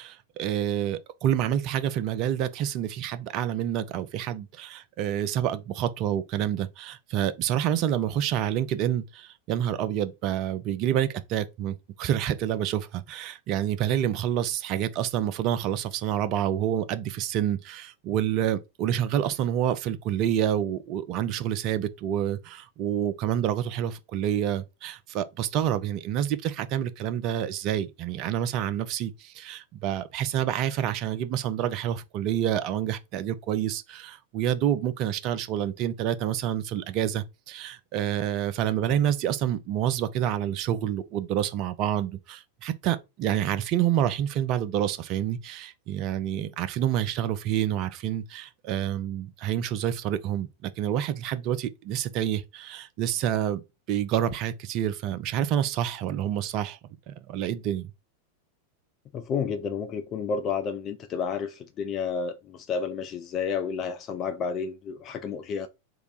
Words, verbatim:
آآ كل ما عملت حاجة في المجال ده تحس إن في حد أعلى منّك أو في حد آآ سبقك بخطوة والكلام ده. فبصراحة مثلًا لمّا باخُش على LinkedIn يا نهار أبيض! ب بييجي لي panic attack من كتر الحاجات اللي أنا باشوفها. يعني بالاقي اللي مخلّص حاجات أصلًا المفروض أنا أخلّصها في سَنة رابعة وهو قدّي في السِن، وال واللي شغّال أصلًا وهو في الكُلّية و و وعنده شُغل ثابت و وكمان درجاته حلوة في الكُلّية. فباستغرب يعني الناس دي بتلحق تعمل الكلام ده إزاي؟ يعني أنا مثلًا عن نَفْسي ب باحس إن أنا باعافر عشان أجيب مثلًا درجة حلوة في الكُلّية أو أنجح بتقدير كويس، ويا دوب ممكن أشتغل شُغلانتين، تلاتة مثلًا في الأجازة. آآ فلمّا بالاقي الناس دي أصلًا مواظبة كده على الشُغل والدراسة مع بعض، حتى يعني عارفين هم رايحين فين بعد الدراسة فاهمني؟ يعني عارفين هم هيشتغلوا فين وعارفين آمم هيمشوا إزاي في طريقهم، لكن الواحد لحد دلوقتي لسه تايه، لسه بيجرّب حاجات كتير، فمش عارف أنا الصح والّا هم الصح والّا والّا إيه الدنيا؟ مفهوم جدًا، وممكن يكون برضه عدم إن أنت تبقى عارف الدنيا المستقبل ماشي إزاي أو إيه اللي هيحصل معاك بعدين، بيبقى حاجة مُقلقة.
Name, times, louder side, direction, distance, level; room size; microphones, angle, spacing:
voice 1, 0.0-53.6 53.9-56.8 57.1-57.9, right 10 dB, 40° right, 0.5 m, -28 dB
voice 2, 59.1-65.7, left 6 dB, 30° left, 0.4 m, -31 dB
3.3 x 2.9 x 4.0 m
figure-of-eight pair, 90°, 0 cm